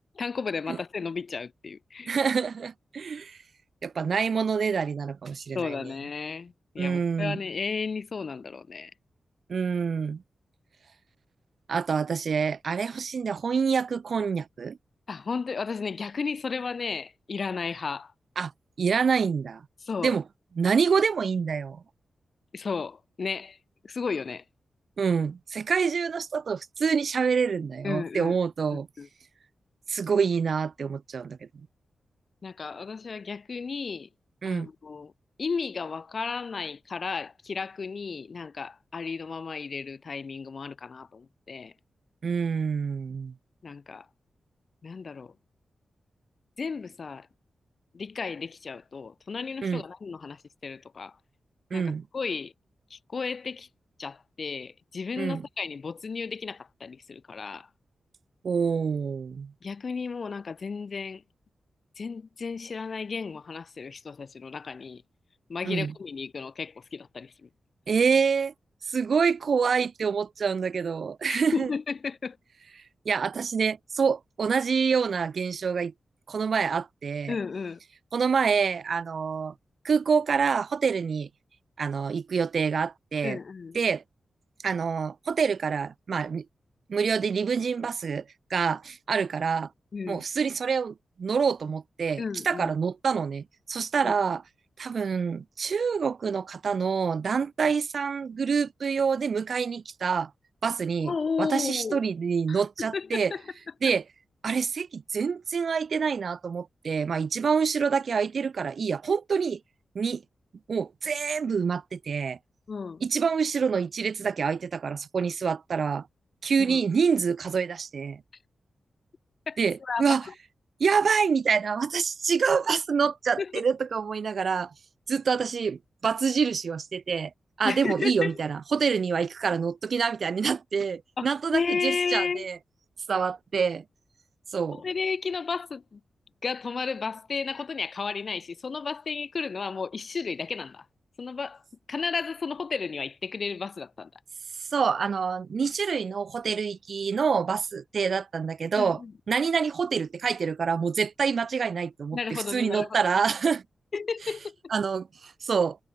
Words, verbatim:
単行部でまた背伸びちゃうっていう。やっぱないものねだりなのかもしれない、ね。そうだね。いや、僕はね、永遠にそうなんだろうね。うん。あと私、あれ欲しいんだよ。翻訳こんにゃく。あ、本当に私ね、逆にそれはね、いらない派。あ、いらないんだ。そう。でも、何語でもいいんだよ。そう。ね。すごいよね。うん。世界中の人と普通に喋れるんだよって思うと、うん、すごいいいなって思っちゃうんだけど。なんか私は逆に、うん、意味がわからないから気楽になんかありのまま入れるタイミングもあるかなと思って、うーん、なんかなんだろう、全部さ理解できちゃうと隣の人が何の話してるとか、うん、なんかすごい聞こえてきちゃって自分の世界に没入できなかったりするから、うん、お逆にもうなんか全然全然知らない言語を話してる人たちの中に紛れ込みに行くの結構好きだったりする。うん、えー、すごい怖いって思っちゃうんだけど。いや、私ね、そう、同じような現象がこの前あって、うんうん、この前、あの、空港からホテルにあの行く予定があって、うんうん、で、あの、ホテルから、まあ、無料でリムジンバスがあるから、うん、もう普通にそれを乗ろうと思って、うん、来たから乗ったのね。そしたら、多分、中国の方の団体さんグループ用で迎えに来たバスに、私一人に乗っちゃって、で、あれ席全然空いてないなと思って、まあ一番後ろだけ空いてるからいいや、本当に、に、もう全部埋まってて、うん、一番後ろの一列だけ空いてたからそこに座ったら、急に人数数え出して、うん、で、うわ、やばいみたいな、私違うバス乗っちゃってるとか思いながら、ずっと私、×印をしてて、あ、でもいいよみたいな、ホテルには行くから乗っときなみたいになって、なんとなくジェスチャーで伝わって、そう。ホテル行きのバスが止まるバス停なことには変わりないし、そのバス停に来るのはもう一種類だけなんだ。そのバ必ずそのホテルには行ってくれるバスだったんだ。そう、あの、に種類のホテル行きのバス停だったんだけど、うん、何々ホテルって書いてるから、もう絶対間違いないと思って普通に乗ったら、あの、そう、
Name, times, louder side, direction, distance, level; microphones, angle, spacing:
voice 1, 0.2-2.1 5.5-8.9 15.1-18.1 19.9-20.1 22.5-23.6 23.8-24.4 27.8-28.4 29.0-29.1 32.4-34.1 34.4-35.1 35.4-41.7 43.6-44.1 44.8-45.3 46.6-47.3 47.9-51.1 51.7-52.5 52.9-53.7 54.0-57.7 59.6-61.2 62.0-65.0 65.5-67.5 71.3-72.4 77.3-77.8 83.2-83.8 89.9-90.2 92.2-92.7 94.0-94.1 101.0-102.0 102.5-103.4 112.7-113.0 116.7-116.8 119.5-120.1 123.4-123.5 127.6-128.3 131.2-132.5 134.7-136.0 136.4-140.8 141.2-141.6 141.9-144.1 148.8-149.1 152.1-152.9 153.9-154.7, left 5 dB, 50° left, 0.5 m, -33 dB
voice 2, 2.1-3.4 3.8-5.9 6.8-7.4 9.5-10.2 11.7-14.8 18.4-18.5 18.8-19.6 20.0-20.2 20.6-21.8 25.0-28.9 29.9-31.4 34.4-34.7 42.2-43.3 49.6-49.8 51.7-52.1 55.2-55.4 58.4-59.5 65.6-65.9 67.9-68.5 68.9-71.7 73.1-75.9 76.3-77.4 78.1-79.5 79.8-81.3 81.8-83.4 83.7-84.0 84.6-86.5 86.9-88.2 88.5-89.7 90.1-94.4 94.8-100.3 100.6-103.3 103.8-104.0 104.4-109.6 109.9-110.2 110.7-112.4 113.0-116.1 116.4-118.2 119.6-120.2 120.8-124.7 125.1-127.3 127.6-132.6 133.1-133.8 134.5-134.8 144.7-149.0 149.3-153.6 154.7-155.8, right 6 dB, 60° right, 0.5 m, -26 dB
wide cardioid pair, 115°, 0 cm